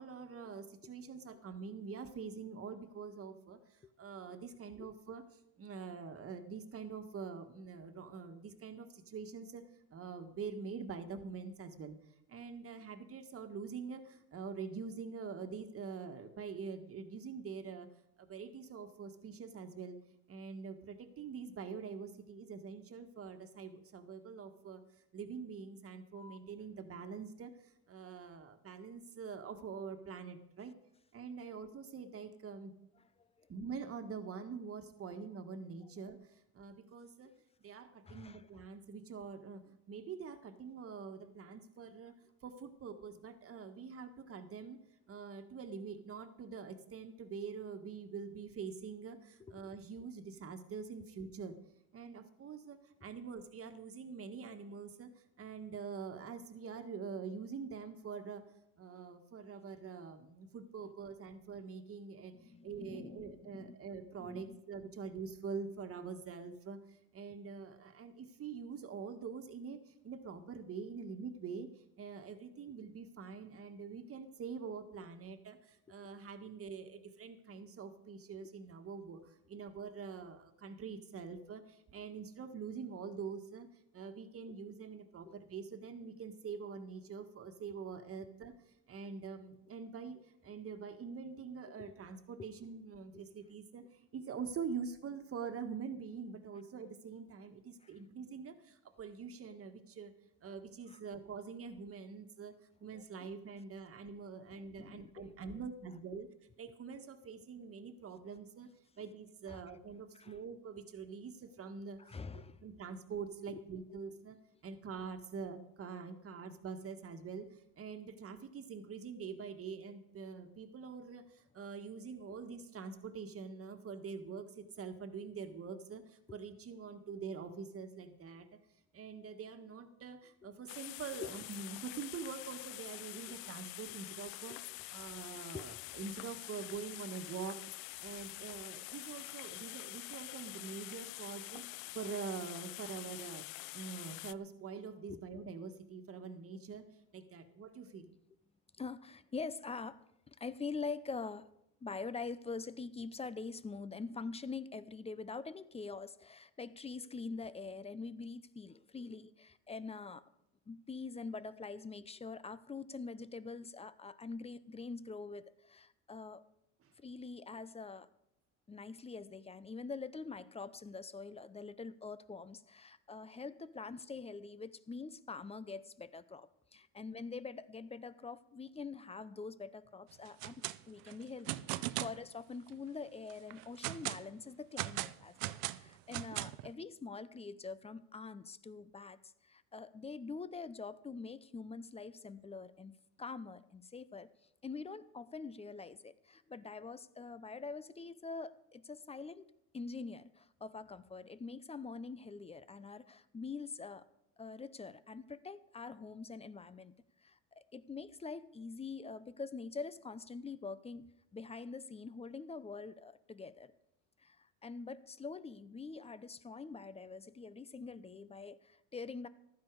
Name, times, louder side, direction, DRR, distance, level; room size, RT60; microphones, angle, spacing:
voice 1, 0.0-5.2 5.6-9.6 9.9-12.0 12.3-17.9 18.2-20.0 20.3-24.8 25.1-30.7 31.1-32.7 33.5-37.3 37.6-42.1 42.4-44.8 45.1-51.5 51.9-58.4 58.8-71.7 72.0-83.7 83.9-100.1 100.4-102.5 102.8-106.3 106.6-108.7 109.0-128.6 128.9-137.6 138.0-143.4 143.7-146.8 147.1-148.1 166.8-166.9, right 5 dB, 35° right, 8 dB, 1.7 m, -45 dB
voice 2, 38.1-38.4 49.5-49.7 62.3-63.8 64.2-64.6 78.4-78.5 85.2-85.3 91.8-91.9 92.4-92.5 93.1-93.3 100.9-101.0 102.9-103.3 104.3-105.3 106.1-106.2 109.5-109.6 110.1-110.4 112.0-112.6 113.5-113.6 113.9-114.0 122.3-122.4 131.2-131.3 134.5-134.6 135.5-135.7 145.1-145.2 148.8-151.5 151.8-160.2 160.7-166.4 167.0-168.1 168.7-194.3 194.6-199.4 199.7-204.1 204.4-206.9 207.2-213.7 214.2-219.3, left 4 dB, 15° left, 15 dB, 0.7 m, -45 dB
sound 1, 130.7-144.3, left 21 dB, 85° left, 0.6 m, -46 dB
sound 2, 180.3-180.8 181.1-182.2 182.7-182.8 183.3-184.2 184.8-186.7, right 18 dB, 80° right, 0.7 m, -38 dB
15.0 x 13.0 x 4.8 m, 0.81 s
supercardioid pair, 105°, 39 cm